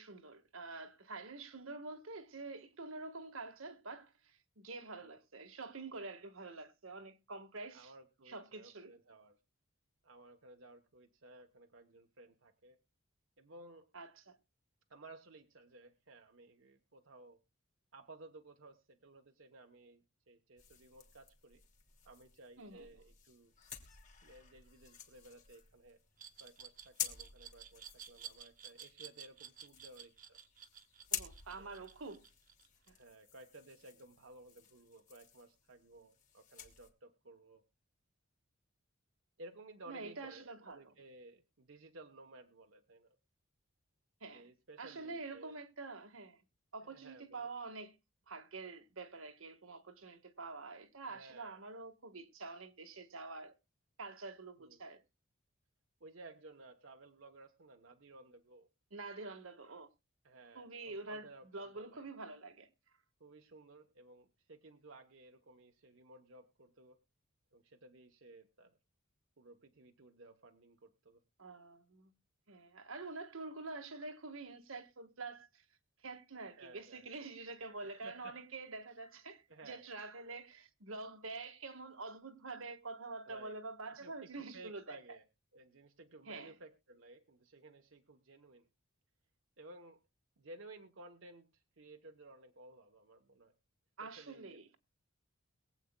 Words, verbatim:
সুন্দর। আ থাইল্যান্ড সুন্দর বলতে যে একটু অন্যরকম কালচার বাট গিয়ে ভালো লাগছে। শপিং করে আরকি ভালো লাগছে। অনেক কম প্রাইস আমার খুব ইচ্ছা সবকিছুর। ওখানে যাওয়ার। আমার ওখানে যাওয়ার খুব ইচ্ছা। ওখানে কয়েকজন ফ্রেন্ড থাকে। এবং আচ্ছা। আমার আসলে ইচ্ছা যে হ্যাঁ, আমি কোথাও আপাতত কোথাও সেটেল হতে চাই না। আমি যে যেহেতু রিমোট কাজ করি, আমি চাই হুম, যে হুম। একটু দে দেশ-বিদেশ ঘুরে বেড়াতে। এখানে কয়েক মাস থাকলাম, ওখানে কয়েক মাস থাকলাম। আমার একটা এশিয়াতে এরকম ট্যুর দেওয়ার ইচ্ছা। ওহ! যে আমারও খুব। হ্যাঁ, কয়েকটা দেশ একদম ভালো মতো ঘুরবো, কয়েক মাস থাকবো, ওখানে জব-টব করব। এরকম কিন্তু না অনেকেই এটা করে। আসলে ভালো। তাদেরকে ডিজিটাল নোম্যাড বলে, তাই না? যে হ্যাঁ, স্পেশালি আসলে যে এরকম একটা হ্যাঁ, হ্যাঁ, হ্যাঁ অপরচুনিটি বলুন। পাওয়া অনেক ভাগ্যের ব্যাপার আরকি। এরকম অপরচুনিটি পাওয়া। এটা আসলে হ্যাঁ। আমারও খুব ইচ্ছা অনেক দেশে যাওয়ার, কালচার গুলো হুম। বুঝার। ওই যে একজন আ ট্রাভেল ব্লগার আছে না? Nadir on the go. Nadir on the গো ও হ্যাঁ, খুবই ওর উনার কনটেন্ট আমার খুব ব্লগ গুলো ভালো খুবই লাগে। ভালো লাগে। খুবই সুন্দর এবং সে কিন্তু আগে এরকমই সে রিমোট জব করত এবং সেটা দিয়েই সে তার পুরো পৃথিবী ট্যুর দেওয়া ফান্ডিং করত। আ হ্যাঁ, আর উনার ট্যুর গুলো আসলে খুবই insightful প্লাস খ্যাত না আরকি। হ্যাঁ, হ্যাঁ। বেসিক্যালি যেটাকে বলে। কারণ অনেকে দেখা যাচ্ছে যে হ্যাঁ। ট্রাভেল এ ব্লগ দেয় কেমন অদ্ভুতভাবে কথাবার্তা রাইট। বলে বা একটু বাজেভাবে একটু ফেক জিনিসগুলো লাগে। দেখায়। এই জিনিসটা একটু হ্যাঁ। ম্যানুফ্যাকচার লাগে। কিন্তু সেখানে সে খুব জেনুইন। এবং জেনুইন কনটেন্ট ক্রিয়েটর দের অনেক অভাব আমার মনে হয়। স্পেশালি যে আসলেই।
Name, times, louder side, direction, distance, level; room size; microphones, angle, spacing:
voice 1, 0.0-7.9 8.3-8.9 13.9-14.4 22.6-22.9 31.1-32.2 32.9-33.0 39.9-40.9 44.2-44.5 44.8-46.4 46.7-47.9 48.3-53.5 54.0-55.0 58.9-59.9 60.5-61.3 61.5-62.7 71.4-72.1 72.5-75.6 76.0-85.0 86.2-86.5 94.0-94.8, right 3 dB, 85° right, 1.5 m, -47 dB
voice 2, 7.7-9.4 10.0-12.8 13.4-13.9 14.9-17.4 17.9-21.6 22.0-23.5 24.2-26.0 26.4-30.4 31.5-31.9 32.9-37.6 39.4-43.1 44.3-45.6 46.8-47.5 51.1-51.6 54.6-54.8 56.0-58.7 60.2-62.1 63.2-67.0 67.5-68.8 69.4-71.2 76.5-77.1 77.8-78.4 78.9-79.0 79.5-79.8 83.3-83.6 84.0-85.3 85.5-88.7 89.6-90.0 90.4-93.5 94.0-94.8, right 2 dB, 65° right, 0.9 m, -57 dB
sound 1, 20.6-36.9, left 8 dB, 35° left, 2.4 m, -49 dB
Glass, 26.2-33.0, right 8 dB, 40° right, 1.1 m, -52 dB
22.5 x 8.3 x 2.2 m
head